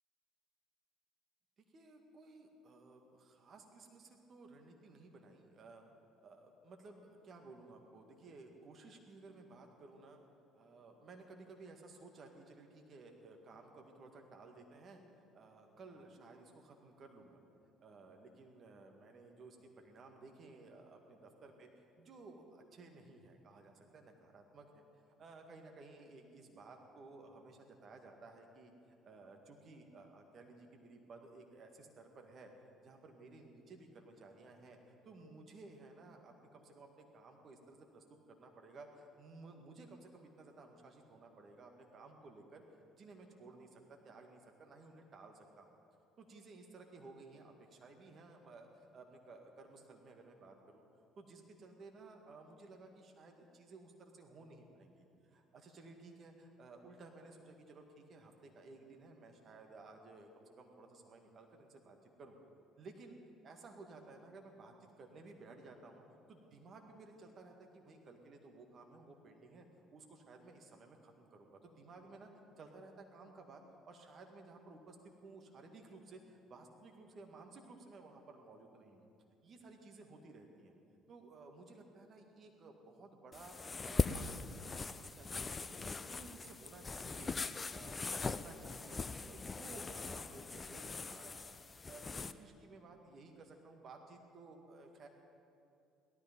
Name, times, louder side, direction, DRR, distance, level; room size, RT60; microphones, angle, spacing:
voice 1, 1.7-5.8 6.2-10.2 10.5-15.0 15.3-17.4 17.8-32.5 32.8-34.8 35.0-42.6 42.9-45.7 46.2-50.8 51.2-62.4 62.8-63.2 63.4-66.0 66.3-72.3 72.6-75.0 75.2-79.1 79.4-80.7 81.1-83.6 83.8-89.0 89.3-91.6 91.9-95.1, right 3 dB, 45° right, 2 dB, 1.9 m, -56 dB
sound 1, 83.3-92.3, left 4 dB, 25° left, 0.5 m, -41 dB
17.0 x 13.0 x 5.3 m, 2.6 s
figure-of-eight pair, 55°, 0 cm